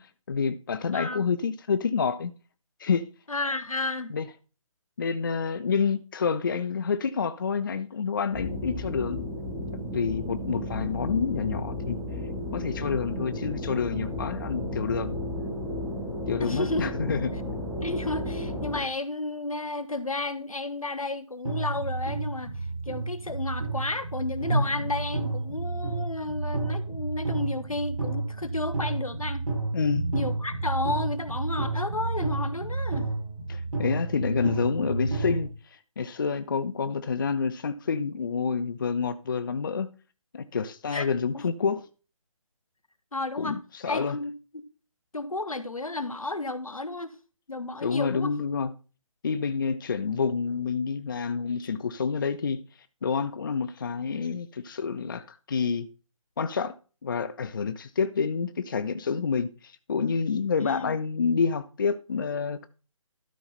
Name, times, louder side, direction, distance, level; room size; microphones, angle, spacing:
voice 1, 0.0-2.3 2.8-3.1 4.1-4.3 5.0-9.2 9.9-12.0 12.5-15.2 16.3-17.3 29.7-30.1 33.5-39.9 40.3-41.8 43.3-44.2 47.8-48.7 49.2-52.6 53.0-55.9 56.4-56.7 57.0-62.7, left 5 dB, 40° left, 0.5 m, -28 dB
voice 2, 0.9-1.2 3.3-4.1 16.4-16.9 17.8-29.5 30.1-33.1 40.9-41.1 41.3-41.5 43.1-43.6 43.9-44.7 45.1-47.1 47.5-48.3 60.6-61.0, left 2 dB, 80° left, 1.1 m, -32 dB
sound 1, 8.3-18.8, left 1 dB, 5° right, 1.8 m, -33 dB
sound 2, 21.4-35.4, right 3 dB, 70° right, 6.3 m, -30 dB
12.5 x 5.4 x 4.3 m
figure-of-eight pair, 145°, 18 cm